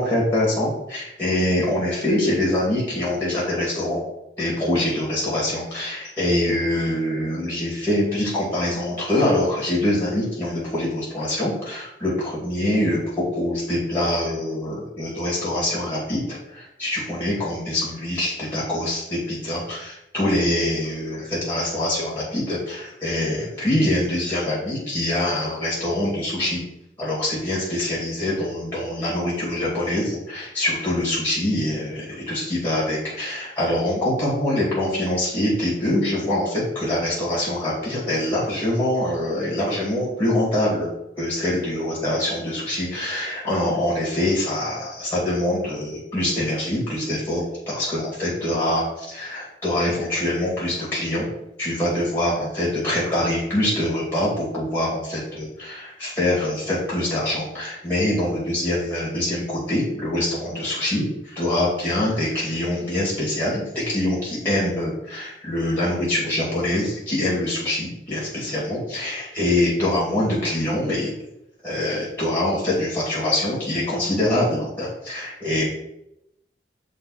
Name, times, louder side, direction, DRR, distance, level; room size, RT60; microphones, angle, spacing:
voice 1, 0.0-4.0 4.4-13.0 13.3-26.6 27.0-40.9 41.2-51.3 51.6-71.1 71.6-75.6, left 1 dB, 10° left, -7 dB, 2.3 m, -24 dB
6.8 x 3.8 x 4.2 m, 0.86 s
head